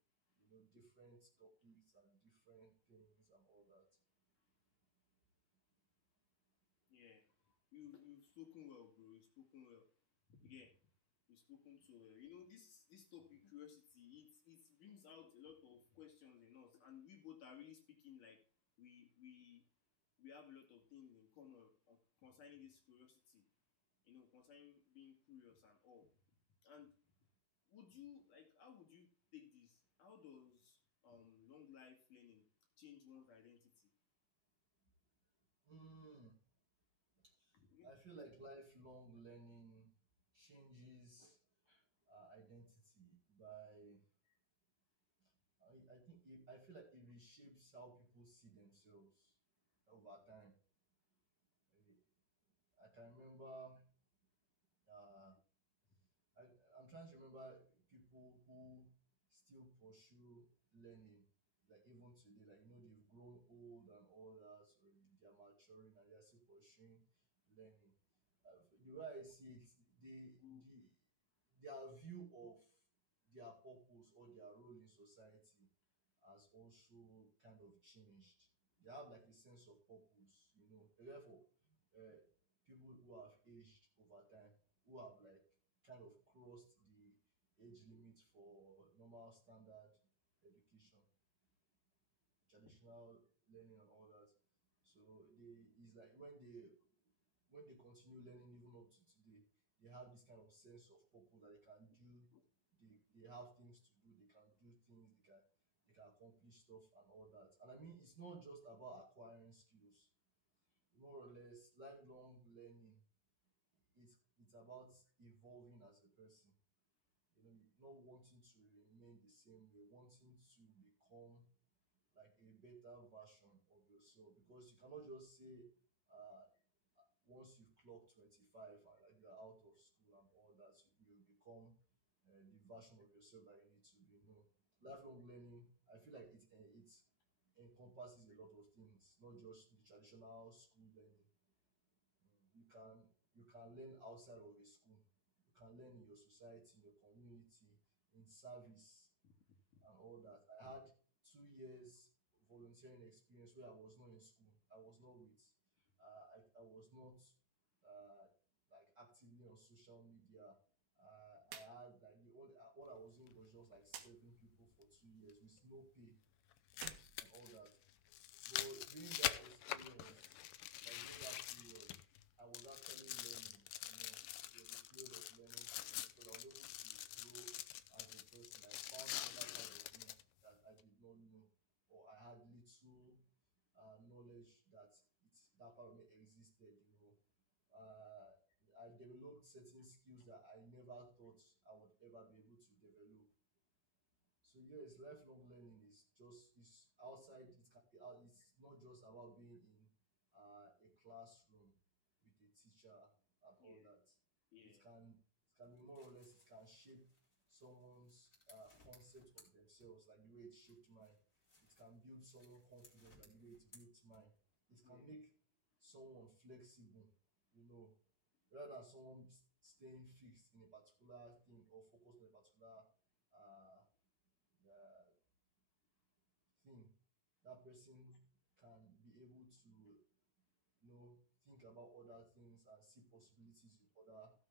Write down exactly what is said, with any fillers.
you know, different topics and different things and all that. Yeah, you you've spoken well, bro. You've spoken well. Yeah, you've spoken so well. You know, this this topic, curiosity, it it brings out a lot of questions in us, and we both are really speaking like we we we have a lot of things in common on, concerning this curiosity. You know, concerning being curious and all. And would you like? How would you take this? How does um long life learning change one's identity? Mm, I Okay. feel like lifelong learning changes uh, identity by I, I think it, I feel like it reshapes how people see themselves over time. Eh, I can remember uh, I, I'm trying to remember people who still pursue learning, like even today, like you know, they've grown old and all that, so they're maturing and they're still pursuing learning. Uh, the way I see it, they, the, their view of their purpose or their role in society has also kind of changed. They have like a sense of purpose, you know. Therefore, uh, people who have aged over time, who have like kind of crossed the age limit for normal standard education, traditional learning and all that. So they it's like when they when they continue learning even up to today, they have this kind of sense of purpose that they can do. They, they have things to do. They can do things. They can they can accomplish stuff and all that. And I mean, it's not just about acquiring skills. More or less, lifelong learning. It's it's about evolving as a person. You know, you not wanting to remain the same way, wanting to become like a better version of yourself because you cannot just say uh, once you've clocked twenty-five and like you're out of school and all that you will become uh, the version of yourself that you need to be. No, lifelong learning, I feel like it uh, it encompasses a lot of things, not just the traditional school learning. Mm, you can you can learn outside of a school, you can learn in your society, in your community, in service and all that. I had two years volunteering experience where I was not in school. I was not with, uh, I, I was not uh, like actively on social media. Uh, I had like the only, uh, what I was doing was just like serving people for two years with no pay and all that. But during that experience, like during that period, I was actually learning. You know, it was a period of learning for me because I was able to grow as a person. I found another part of me that I did not know, or I had little uh, knowledge that it's, that part of me existed. You know, uh, I developed certain skills that I never thought I would ever be able to develop. So yes, lifelong learning is just is outside. It's ca- uh, it's not just about being in uh, a classroom with a teacher and all Yeah, that. It yeah, can it can be more or less. It can shape someone's uh, concept of themselves, like the way it shaped mine. It can build someone confidence, like the way it built mine. It can yeah, make someone flexible, you know, rather than someone s- staying fixed in a particular thing or focused on a particular uh, uh, thing. That person can be able to, you know, think about other things and see possibilities in other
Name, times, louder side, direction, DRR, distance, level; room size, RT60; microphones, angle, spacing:
voice 1, 0.4-3.9 35.7-36.4 37.2-37.6 37.8-39.9 40.3-41.4 41.7-44.0 45.6-49.3 49.9-50.5 51.7-52.0 52.8-53.8 54.9-55.4 56.3-58.9 59.3-61.2 61.7-67.0 67.5-67.9 68.4-70.9 71.5-72.7 73.3-75.7 76.2-78.5 78.8-81.4 81.9-82.2 82.7-84.5 84.8-85.4 85.8-87.2 87.6-90.0 90.4-91.0 92.5-94.3 94.8-96.8 97.5-99.4 99.8-102.3 102.7-105.4 105.9-110.1 110.9-113.0 113.9-116.5 117.4-121.5 122.1-125.7 126.1-126.5 127.0-131.7 132.2-134.4 134.8-137.0 137.5-141.3 142.2-145.0 145.5-147.8 148.1-149.1 149.8-150.9 151.2-155.5 156.0-157.3 157.8-158.3 158.7-160.6 161.0-166.2 167.2-167.8 168.4-170.4 170.8-171.9 172.4-174.2 174.5-177.6 177.9-180.1 180.4-181.5 181.9-183.2 183.7-187.1 187.7-193.3 194.4-199.9 200.3-201.7 202.2-203.1 203.4-204.2 204.6-205.2 205.5-207.1 207.5-211.2 211.6-214.3 214.7-215.3 215.8-217.1 217.5-217.9 218.5-222.9 223.3-223.9 224.6-225.1 226.6-226.9 227.4-228.3 228.6-230.0 230.8-234.3, right 2 dB, 35° right, -1 dB, 2.3 m, -59 dB
voice 2, 6.9-9.9 10.3-10.8 11.3-18.4 18.8-19.7 20.2-23.5 24.0-26.1 26.6-26.9 27.7-32.5 32.8-33.9 37.5-37.9 44.3-44.4 70.4-70.6 102.3-102.4 149.2-149.9 168.6-168.7 203.6-203.9 204.5-204.9 214.8-215.1, left 9 dB, 55° left, 2 dB, 3.6 m, -60 dB
sound 1, 161.4-161.7 162.0-162.1 163.9-164.1 166.7-168.0, right 9 dB, 70° right, 3.2 m, -53 dB
sound 2, 163.3-163.4 165.3-165.4 166.5-172.2 172.5-180.2 180.8-180.9, left 14 dB, 75° left, 2.2 m, -46 dB
sound 3, 205.6-210.2 210.5-214.5, left 2 dB, 20° left, 3.7 m, -68 dB
16.5 x 7.3 x 3.5 m, 0.41 s
omnidirectional pair, 4.6 m